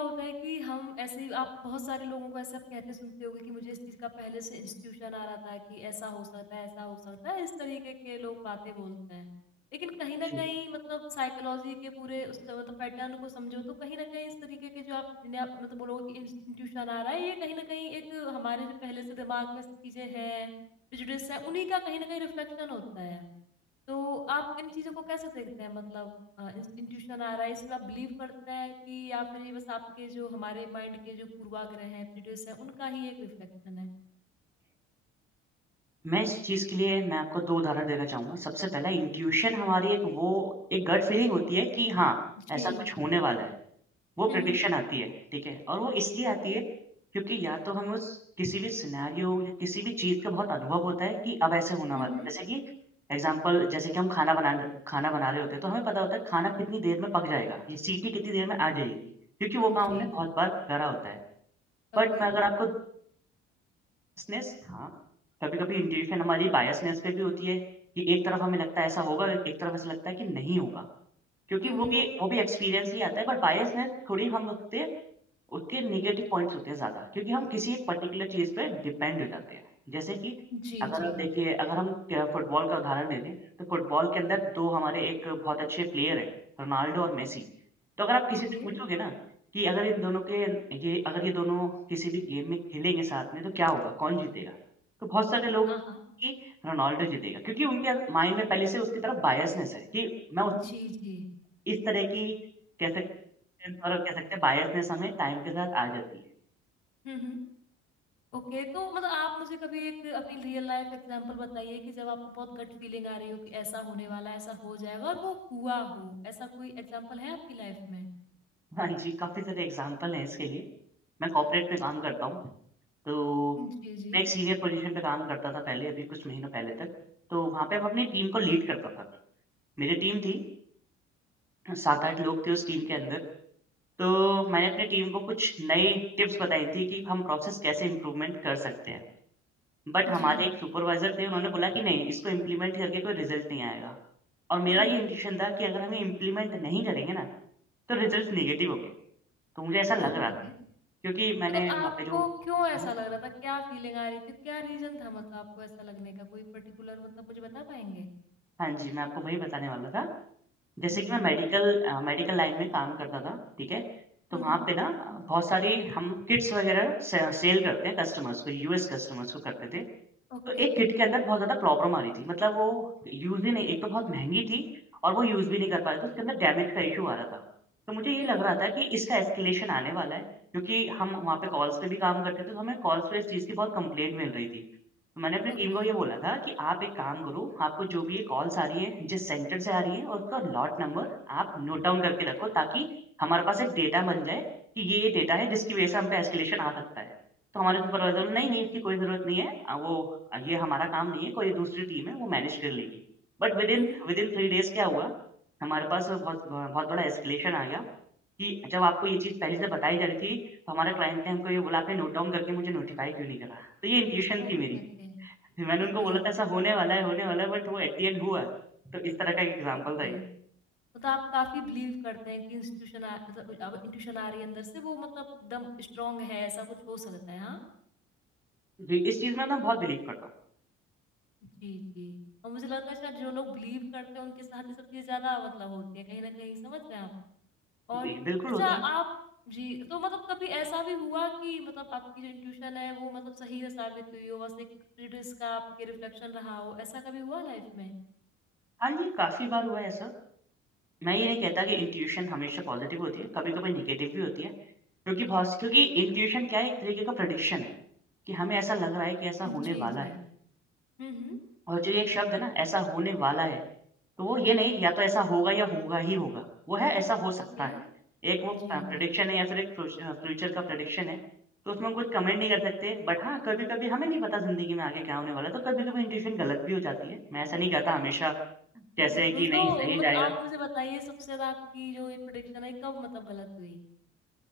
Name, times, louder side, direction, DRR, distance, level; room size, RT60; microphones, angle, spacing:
voice 1, 0.0-9.3 9.7-20.5 20.9-23.3 23.9-33.9 42.5-42.8 44.3-44.6 46.5-46.6 51.9-52.3 59.7-60.1 61.9-62.3 71.6-72.0 80.5-81.2 88.3-88.7 95.7-96.0 100.5-101.3 107.0-107.4 108.3-118.1 123.6-124.2 140.1-140.4 144.7-145.0 150.0-150.5 151.5-158.1 160.9-161.2 164.3-164.6 170.3-170.6 178.2-178.5 185.5-185.9 198.4-198.5 203.8-204.0 214.4-215.2 215.8-216.2 220.0-220.2 220.9-227.6 231.6-232.2 232.4-234.6 234.9-237.1 237.9-238.2 238.6-239.1 239.5-244.7 245.0-247.9 259.4-260.2 261.0-261.4 267.6-267.8 268.5-269.1 279.0-283.8, left 5 dB, 80° left, 4 dB, 3.6 m, -37 dB
voice 2, 36.0-42.2 42.5-43.5 44.2-46.6 47.3-52.6 53.1-59.0 59.4-61.2 62.0-62.7 64.3-64.9 65.4-67.6 68.0-70.8 71.5-74.9 75.5-79.6 79.9-80.3 80.8-83.3 83.7-86.3 86.6-87.4 88.0-89.1 89.5-94.6 95.0-95.7 96.2-96.3 96.6-100.5 101.7-102.3 102.8-103.0 103.6-106.0 118.7-120.6 121.2-122.4 123.0-123.6 124.1-126.9 127.3-129.0 129.8-130.4 131.6-133.2 134.0-139.0 139.9-144.0 144.5-147.3 147.9-148.9 149.6-150.3 151.0-152.2 158.6-160.1 160.8-163.8 164.3-169.8 170.5-174.7 175.0-177.4 177.9-180.2 180.5-184.6 185.2-192.9 193.2-194.4 194.8-197.1 197.5-203.0 203.4-205.1 205.6-207.8 208.4-210.4 210.7-214.8 215.2-218.5 218.9-220.2 228.8-230.1 238.0-238.8 248.8-250.1 251.0-254.5 255.1-257.7 258.3-260.1 261.7-263.6 264.2-267.7 268.2-271.2 271.7-278.3 279.0-280.3, right 1 dB, 5° right, 5 dB, 7.9 m, -29 dB
27.0 x 22.5 x 6.9 m, 0.64 s
figure-of-eight pair, 50°, 34 cm